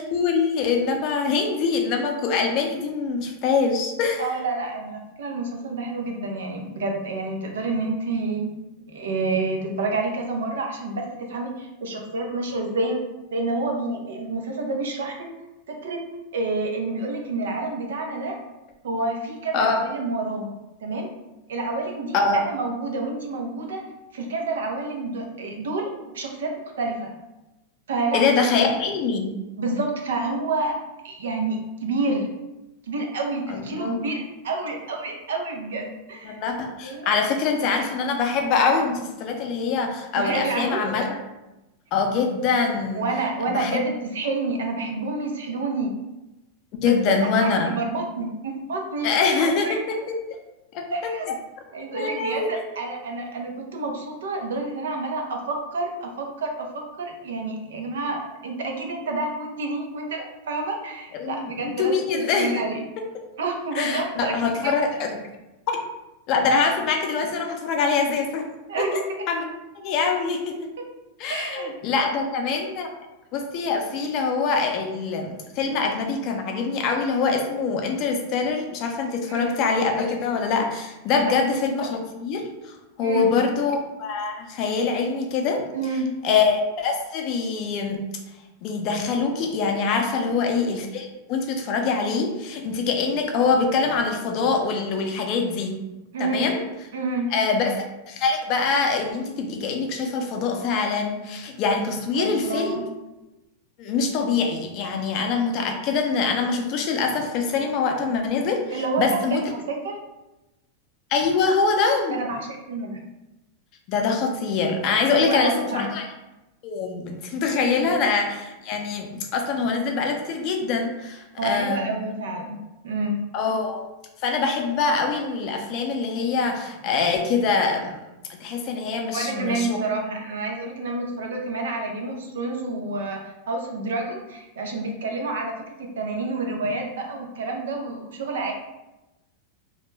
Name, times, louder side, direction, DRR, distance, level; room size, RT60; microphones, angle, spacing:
voice 1, 0.0-4.3 19.5-19.8 22.1-22.4 28.1-29.3 33.5-34.0 36.2-41.2 41.9-43.1 43.5-43.8 46.8-47.7 49.0-50.0 50.7-50.9 51.9-52.5 61.2-62.5 63.7-65.2 65.7-65.8 66.3-68.4 68.8-68.9 69.3-69.5 69.8-70.6 71.2-72.9 73.3-82.7 83.0-85.6 86.2-88.0 88.6-95.8 96.2-96.6 97.3-102.8 103.8-109.4 111.1-112.2 113.9-116.0 116.6-121.9 123.3-123.8 124.2-128.0 128.4-129.8, left 4 dB, 45° left, 3 dB, 0.4 m, -24 dB
voice 2, 4.2-8.5 8.9-13.0 13.3-15.3 15.7-16.0 16.3-18.4 18.8-20.5 20.8-21.1 21.5-23.8 24.1-26.5 26.8-27.1 27.9-28.2 28.6-28.7 29.6-30.7 31.0-32.3 32.9-36.4 36.8-37.5 40.2-40.9 43.0-45.9 46.9-47.1 47.4-49.1 49.4-49.8 50.9-51.3 51.7-56.7 57.0-62.8 63.4-64.3 64.6-64.8 68.7-69.0 71.3-71.7 79.3-79.6 81.2-81.4 83.0-83.3 85.7-86.1 90.2-90.3 96.1-96.4 96.9-97.3 102.1-102.8 108.6-109.9 112.1-113.0 115.1-115.9 117.5-117.8 121.4-122.6 122.8-123.2 129.1-133.2 133.5-138.5, right 3 dB, 90° right, 2 dB, 0.5 m, -28 dB
2.2 x 2.1 x 3.1 m, 1.0 s
supercardioid pair, 135°, 0 cm